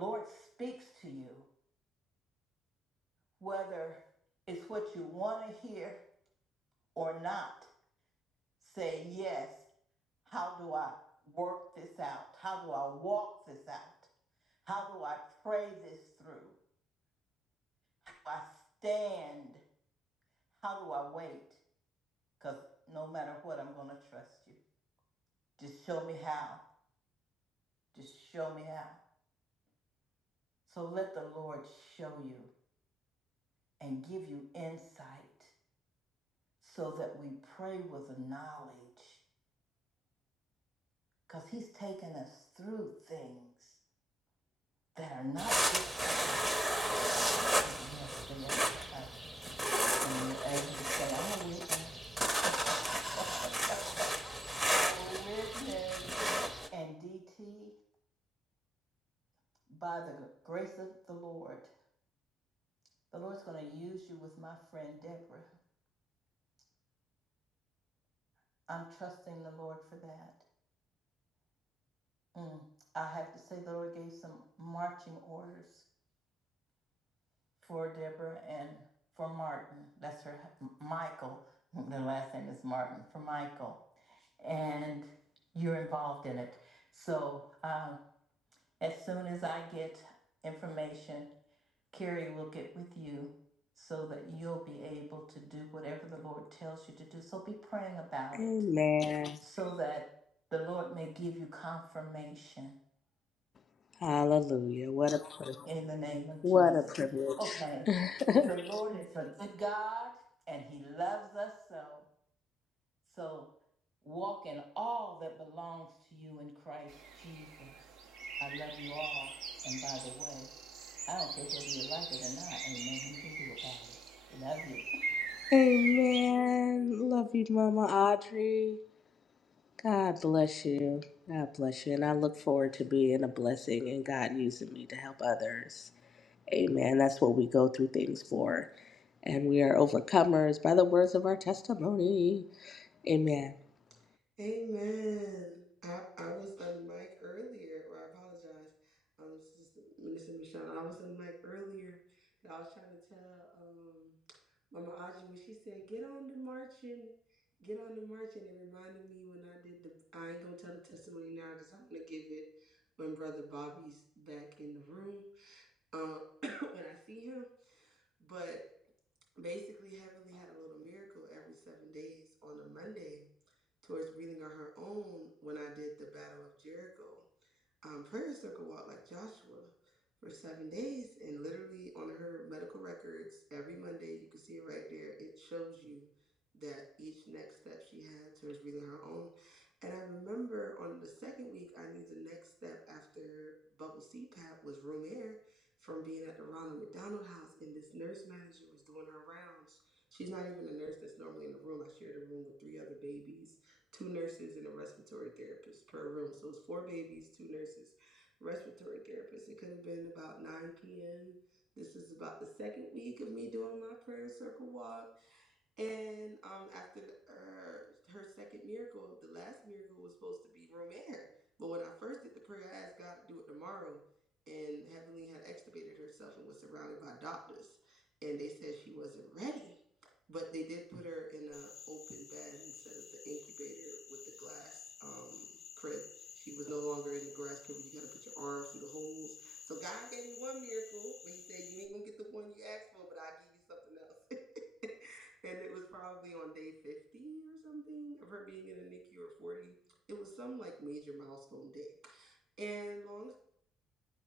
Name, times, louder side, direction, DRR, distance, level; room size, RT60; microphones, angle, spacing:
voice 1, 0.0-1.5 3.4-4.0 4.5-6.0 7.0-7.5 8.6-9.5 10.3-11.0 11.3-13.9 14.7-16.5 18.1-19.6 20.6-21.4 22.4-22.6 22.9-24.6 25.6-26.6 27.9-29.0 30.7-32.5 33.8-35.5 36.6-39.2 41.3-43.8 44.9-46.7 47.6-49.4 50.0-54.1 54.4-56.1 56.7-57.7 59.7-61.6 63.1-65.5 68.7-70.3 72.3-72.6 72.9-75.8 77.6-78.8 79.2-83.8 84.0-85.1 85.5-88.0 88.8-90.1 90.4-91.3 91.9-93.3 93.8-98.5 99.4-100.0 100.5-102.7 105.7-106.7 107.4-107.9 108.5-110.1 110.5-112.0 113.2-113.5 114.0-117.8 118.4-119.3 119.6-120.5 121.1-124.0 124.3-124.8, right 2 dB, 35° right, 2 dB, 0.9 m, -42 dB
sound 1, 45.4-56.7, right 1 dB, 15° right, 0.6 m, -34 dB
voice 2, 98.4-99.4 104.0-105.7 106.4-107.6 107.9-108.5 125.5-128.8 129.8-135.9 136.5-138.7 139.3-143.5, left 6 dB, 40° left, 11 dB, 0.3 m, -29 dB
sound 2, 116.9-126.3, right 5 dB, 85° right, 0.6 m, -41 dB
voice 3, 127.0-127.7 144.4-154.2 154.7-157.1 157.6-168.6 169.4-173.3 173.8-177.2 177.8-179.7 180.2-186.1 186.5-193.5 193.8-211.4 211.8-221.3 221.6-224.0 224.5-229.7 230.3-235.4 235.8-236.0 236.4-249.7 250.1-253.3, right 1 dB, 65° right, 1 dB, 2.5 m, -47 dB
sound 3, 231.5-241.9, left 8 dB, 60° left, 0.7 m, -52 dB
9.4 x 4.0 x 4.5 m, 0.67 s
cardioid pair, 110°, 0 cm